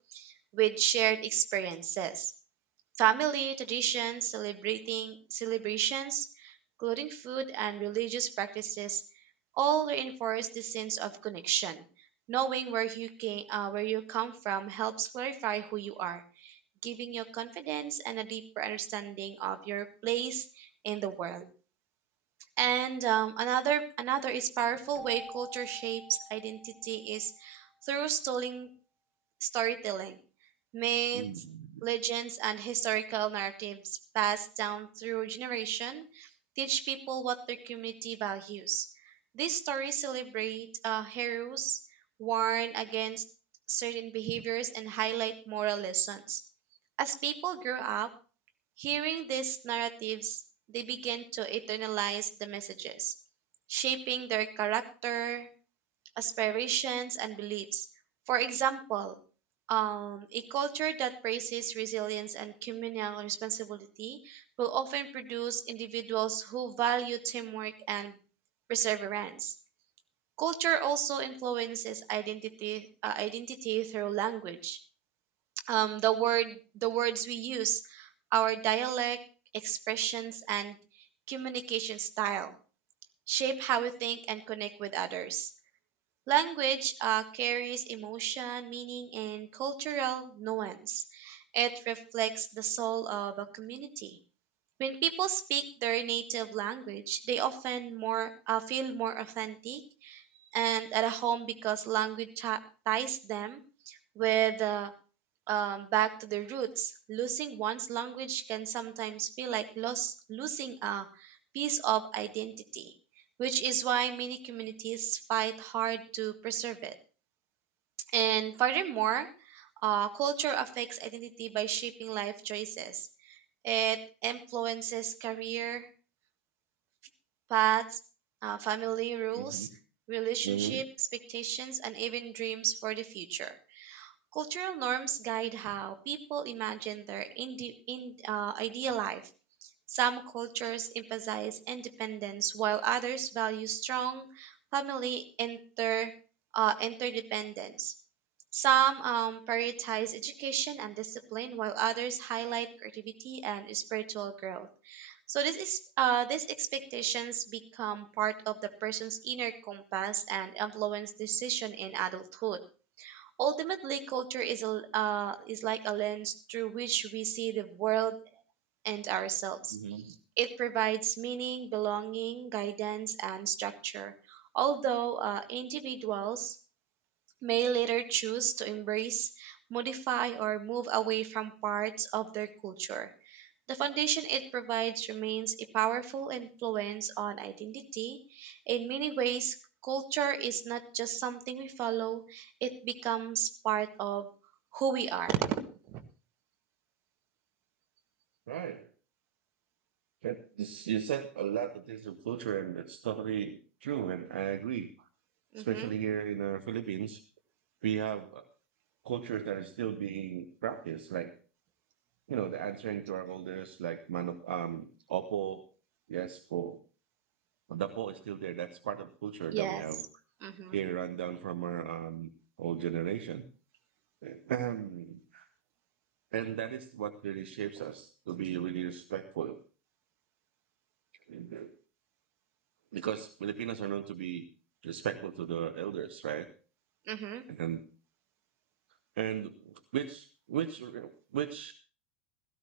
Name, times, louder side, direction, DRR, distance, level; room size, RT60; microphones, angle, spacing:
voice 1, 0.1-2.3 3.0-9.0 9.6-11.9 12.3-21.5 22.6-28.7 29.4-30.2 30.7-31.3 31.8-36.3 36.6-41.8 42.2-43.2 43.7-46.4 47.0-48.1 48.8-50.4 50.7-53.1 53.7-55.5 56.2-57.9 58.3-59.2 59.7-68.2 68.7-69.5 70.4-74.8 75.7-79.2 79.5-80.8 81.3-82.6 83.3-85.5 86.3-94.2 94.8-100.2 100.5-103.6 103.9-104.9 105.5-112.9 113.4-116.9 118.1-123.4 123.6-125.9 127.5-128.0 128.4-129.7 130.1-130.8 131.3-139.2 139.6-146.1 146.5-147.9 148.5-162.6 163.0-168.2 168.8-169.8 170.0-176.6 177.4-189.6 189.8-194.3 194.7-195.6 195.9-196.0 205.5-205.9 219.5-219.8 220.4-220.8 237.1-237.4, right 11 dB, 45° right, 9 dB, 1.6 m, -32 dB
Keyboard (musical), 24.9-27.6, left 1 dB, 10° left, 1.7 m, -48 dB
voice 2, 31.1-31.8 129.3-129.7 130.4-130.8 169.7-170.2 198.5-198.9 200.2-205.1 205.6-207.2 207.8-208.4 209.0-211.3 212.3-215.6 216.1-216.8 217.7-220.0 220.7-222.3 222.6-223.4 224.2-225.5 226.3-229.6 231.3-231.7 232.9-234.4 234.8-236.5 237.5-237.8 239.2-241.7, right 10 dB, 65° right, 8 dB, 0.9 m, -35 dB
16.5 x 15.0 x 2.9 m, 0.36 s
figure-of-eight pair, 80°, 6 cm